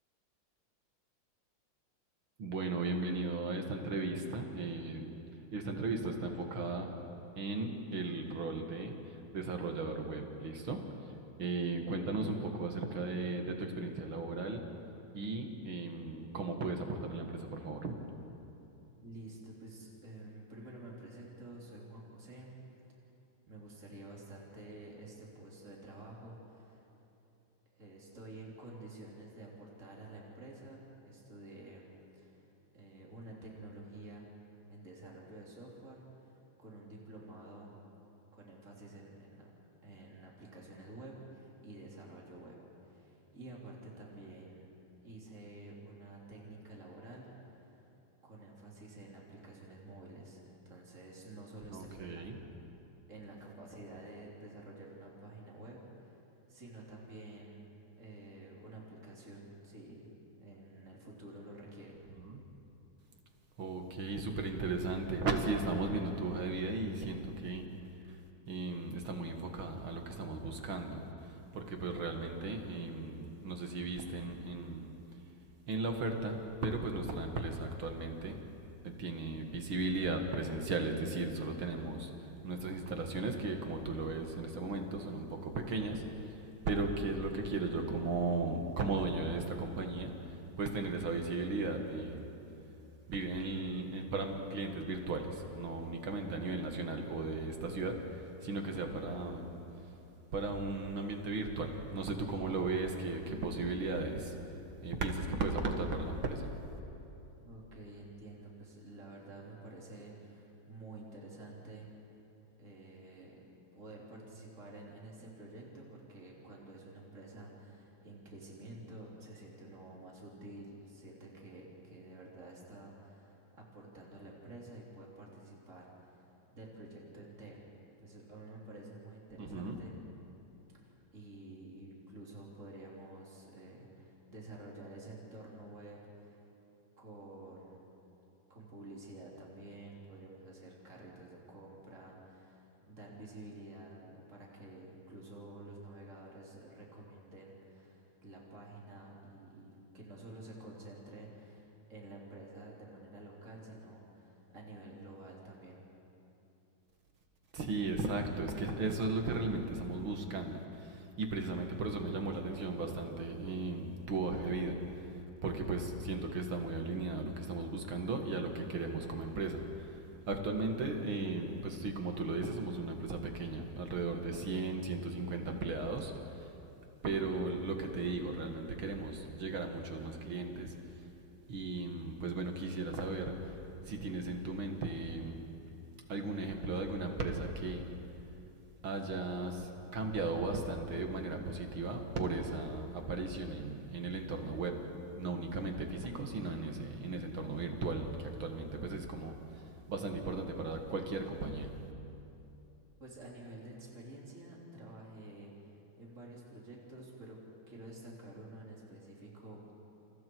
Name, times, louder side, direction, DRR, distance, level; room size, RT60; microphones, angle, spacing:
voice 1, 2.4-5.2 5.5-6.9 7.4-8.9 9.3-11.0 11.3-14.6 15.1-18.0 51.7-52.4 62.2-62.5 63.6-67.7 68.5-71.1 71.5-74.9 75.7-78.4 78.8-82.2 82.4-92.3 93.1-99.5 100.3-104.4 104.8-106.6 129.4-129.8 157.5-170.0 170.3-176.5 177.0-180.8 181.5-185.5 186.1-187.9 188.8-194.8 195.1-199.6 199.9-201.9, right 3 dB, 85° right, 4 dB, 2.7 m, -36 dB
voice 2, 19.0-22.5 23.5-26.9 27.7-31.9 32.1-32.5 32.7-34.3 34.7-37.7 38.3-39.5 39.8-44.7 45.0-47.8 48.2-52.2 53.1-56.2 56.5-57.6 58.0-60.1 60.4-62.0 107.4-111.9 112.6-113.4 113.7-126.3 126.5-127.6 128.0-129.9 130.8-136.5 137.0-137.9 138.5-155.8 203.0-207.4 207.7-209.7, right 2 dB, 40° right, -3 dB, 3.7 m, -50 dB
28.5 x 28.5 x 4.7 m, 2.9 s
omnidirectional pair, 2.2 m